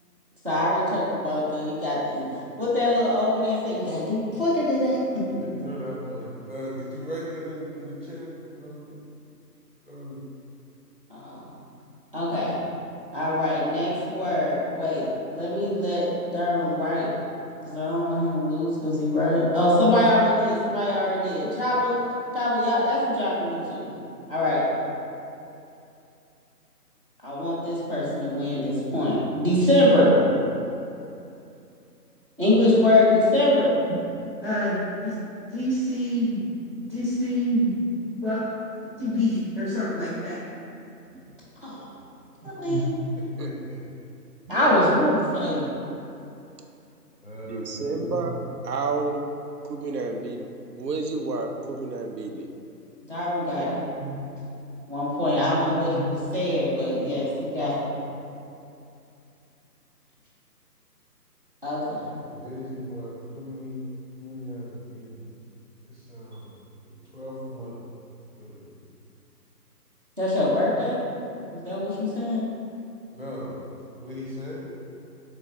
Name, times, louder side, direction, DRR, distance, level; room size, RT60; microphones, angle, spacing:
voice 1, 0.4-2.3 2.6-5.0 11.1-11.4 12.1-12.5 13.1-17.1 17.6-22.0 22.3-23.8 24.3-24.6 27.2-30.2 32.4-33.8 41.6-41.8 42.4-42.9 44.5-45.6 53.1-53.8 54.9-56.0 56.3-57.7 61.6-62.0 70.2-71.0 71.5-72.4, left 1 dB, 35° right, -7 dB, 0.6 m, -23 dB
voice 2, 4.9-9.0 9.9-10.2 43.4-43.8 47.2-48.1 62.2-63.9 64.2-65.3 65.8-66.6 66.9-67.8 68.3-68.8 73.1-73.6 74.0-74.9, equal, 40° left, -7 dB, 0.5 m, -38 dB
voice 3, 33.9-34.3 41.1-41.4 42.4-43.1 43.4-43.5 44.5-45.7 47.4-49.3 49.6-50.4 50.7-52.5 53.5-54.3 55.4-56.3, right 3 dB, 75° right, 4 dB, 0.6 m, -31 dB
voice 4, 34.4-35.1 35.5-36.5 36.9-38.4 39.0-40.4, equal, 15° right, -12 dB, 0.9 m, -26 dB
3.9 x 3.2 x 3.4 m, 2.6 s
figure-of-eight pair, 160°, 49 cm